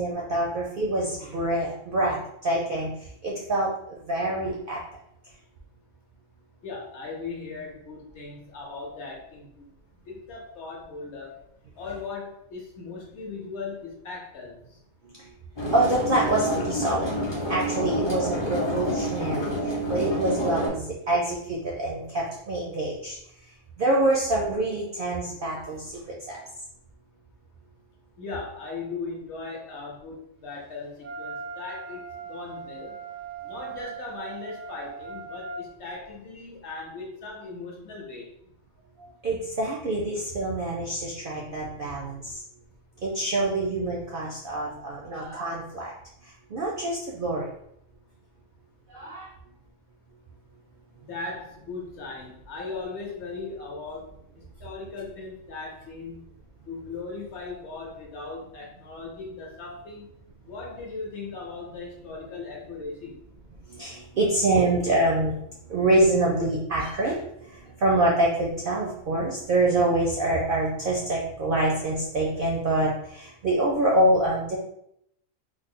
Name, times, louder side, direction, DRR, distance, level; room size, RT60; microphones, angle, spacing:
voice 1, 0.0-2.2 2.4-2.9 3.2-3.7 4.1-4.8 15.7-17.1 17.5-23.2 23.8-26.4 39.2-42.3 43.0-45.9 46.5-47.5 48.9-49.3 63.7-65.4 65.7-67.2 67.8-74.6, right 1 dB, 65° right, -3 dB, 0.5 m, -25 dB
voice 2, 6.6-9.7 10.1-11.4 11.8-14.8 28.2-33.0 33.4-38.3 51.0-56.2 56.7-60.1 60.4-63.2, left 4 dB, 60° left, -1 dB, 0.9 m, -38 dB
sound 1, 15.6-20.7, left 1 dB, 35° left, 0.4 m, -28 dB
Wind instrument woodwind instrument, 31.0-35.6, right 5 dB, 85° right, 1.0 m, -39 dB
3.2 x 2.0 x 3.6 m, 0.74 s
omnidirectional pair, 1.4 m